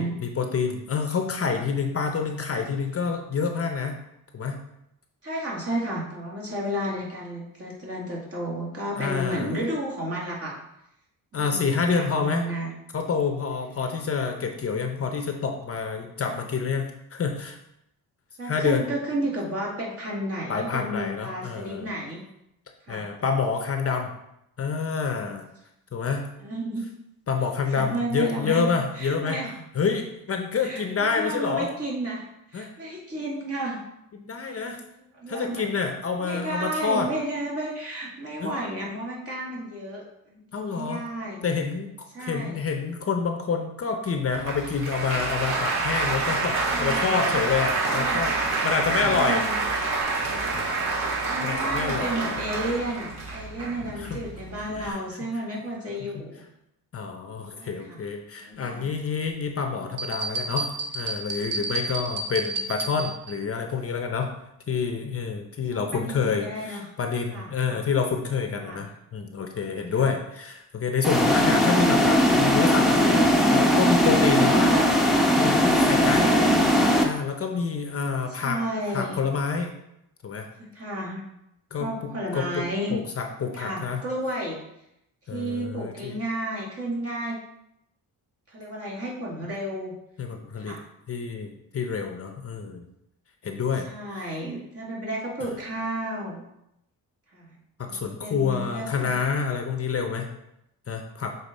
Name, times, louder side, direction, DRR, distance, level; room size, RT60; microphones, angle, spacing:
voice 1, 0.0-4.0 4.3-4.6 9.0-9.6 11.3-12.4 12.9-17.6 18.4-18.8 20.5-21.9 22.9-24.1 24.6-25.5 25.9-26.3 27.3-29.4 29.7-31.7 32.5-32.7 34.1-34.8 35.3-37.1 38.4-38.5 40.5-41.0 41.4-48.3 48.6-49.4 50.5-50.7 51.4-52.2 54.0-54.2 54.7-55.0 56.1-56.2 56.9-64.3 64.7-73.2 73.5-74.7 75.3-76.4 77.0-78.6 78.9-79.7 80.2-80.5 81.7-84.0 85.3-86.2 90.2-90.8 91.1-92.8 93.4-94.3 95.4-95.5 97.8-100.3 100.9-101.3, left 5 dB, 40° left, 4 dB, 0.7 m, -28 dB
voice 2, 5.2-10.6 11.3-12.7 16.3-16.4 18.4-22.2 22.9-23.0 26.4-26.9 27.8-28.6 28.9-29.6 30.6-33.8 34.4-34.6 35.1-35.7 36.2-41.5 42.1-42.6 46.6-47.4 47.9-49.6 51.3-56.4 57.5-58.0 58.4-58.9 65.7-66.9 67.3-67.8 68.6-68.8 69.9-70.1 74.6-74.9 76.2-76.7 78.3-79.2 80.7-81.2 81.8-83.0 83.5-84.6 85.3-87.4 88.5-89.9 90.6-90.8 93.8-96.4 97.3-97.6 97.9-99.1, right 1 dB, 40° right, -3 dB, 2.2 m, -32 dB
Applause, 44.3-54.9, right 3 dB, 85° right, 2.2 m, -28 dB
sound 1, 60.0-63.3, right 3 dB, 60° right, 1.0 m, -31 dB
sound 2, 71.0-77.0, equal, ahead, 0.8 m, -19 dB
6.9 x 4.1 x 4.1 m, 0.82 s
cardioid pair, 110°, 37 cm